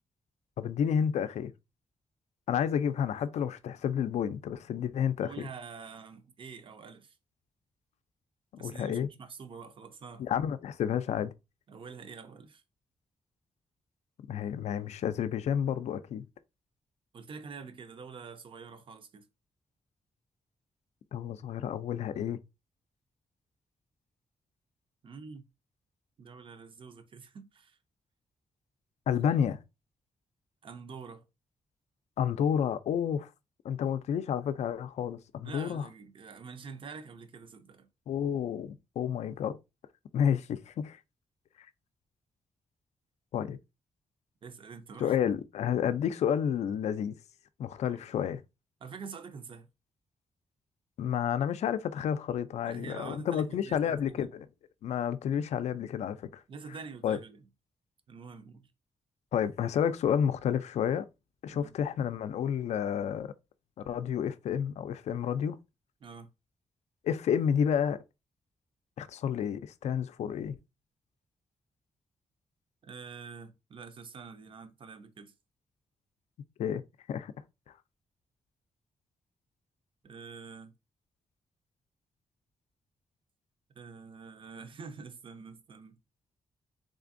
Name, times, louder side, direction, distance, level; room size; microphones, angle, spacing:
voice 1, 0.6-1.5 2.5-5.3 8.6-9.1 10.2-11.3 14.3-16.2 21.1-22.4 29.1-29.6 32.2-33.3 33.6-35.9 38.1-39.6 40.1-41.0 41.6-41.7 43.3-43.6 45.0-47.2 47.6-48.4 51.0-54.5 54.8-56.4 57.0-57.2 59.3-61.1 61.4-63.3 63.9-65.6 67.0-68.0 69.0-70.5 76.6-76.8 77.1-77.3, left 8 dB, 75° left, 0.4 m, -30 dB
voice 2, 5.2-7.2 8.6-10.3 11.7-12.6 17.1-19.2 25.0-25.4 26.2-27.8 30.6-31.2 35.4-37.9 44.4-45.1 47.8-48.0 48.8-49.7 52.6-54.3 56.5-57.4 58.1-58.7 61.5-61.7 66.0-66.3 72.8-75.3 80.0-80.7 83.7-86.0, right 5 dB, 50° right, 0.6 m, -46 dB
3.7 x 3.4 x 2.5 m
wide cardioid pair, 135°, 11 cm